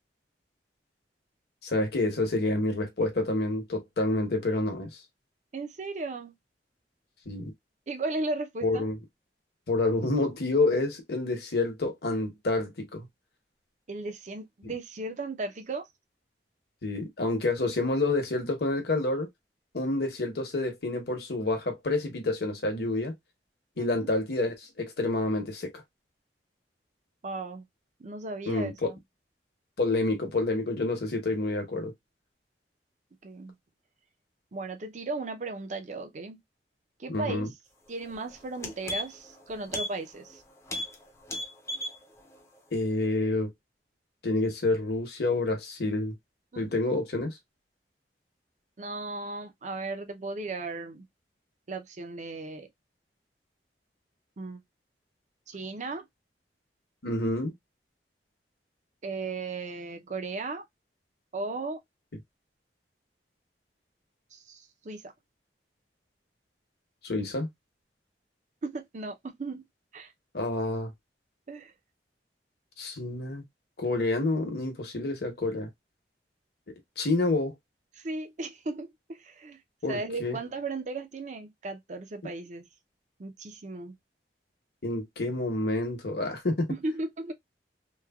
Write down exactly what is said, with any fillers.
Sabes que esa sería mi respuesta también totalmente, pero no es. ¿En serio? Sí, ¿Y cuál es la respuesta? por, por algún motivo es el desierto antártico. ¿El desien- desierto antártico? Sí, aunque asociemos los desiertos con el calor, un desierto se define por su baja precipitación, o sea, lluvia, y la Ujú. Antártida es extremadamente seca. Wow, no sabía Mm, po- eso. polémico, polémico, yo no sé si estoy muy de acuerdo. Ok. Bueno, te tiro una pregunta yo, ¿ok? ¿Qué Ujú. país tiene más fronteras con otros países? Eh, Tiene que ser Rusia o Brasil. Eh, ¿Tengo Mm, opciones? no, a ver, te puedo tirar la opción de mm, China, Ujú. eh, Corea o Suiza. Suiza. No. Ah, China. Corea, no, no, imposible que sea Corea. Eh, China, o Sí. ¿por ¿Sabes de qué? cuántas fronteras tiene? Catorce países. Muchísimo. ¿En qué momento? Ah,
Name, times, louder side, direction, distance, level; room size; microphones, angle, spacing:
voice 1, 1.6-5.0 7.3-7.5 8.6-9.0 9.7-13.1 14.6-14.7 16.8-19.3 19.7-23.1 23.8-25.7 28.5-28.9 29.8-31.9 37.1-37.5 42.7-43.5 44.2-46.1 46.6-47.3 57.0-57.5 67.0-67.5 70.3-70.9 72.8-73.4 73.8-75.7 77.0-77.5 79.8-80.4 84.8-86.7, left 2 dB, 60° left, 0.9 m, -28 dB
voice 2, 5.5-6.3 7.9-8.9 13.9-15.9 23.8-24.1 27.2-27.7 28.0-29.0 33.2-33.6 34.5-36.4 37.0-37.5 37.9-40.4 46.5-46.8 48.8-51.0 51.7-52.7 54.4-54.6 55.5-56.0 59.0-60.6 61.3-61.8 64.3-65.1 68.6-69.6 69.9-70.1 71.5-71.7 78.0-79.6 79.9-82.7 83.2-83.9 86.7-87.3, right 3 dB, 45° right, 0.5 m, -36 dB
sound 1, 38.0-38.1 38.4-39.3 39.7-39.9 40.2-40.4 40.7-40.9 41.2-42.0 42.3-42.4, left 1 dB, 15° left, 0.5 m, -35 dB
3.1 x 2.1 x 2.2 m
head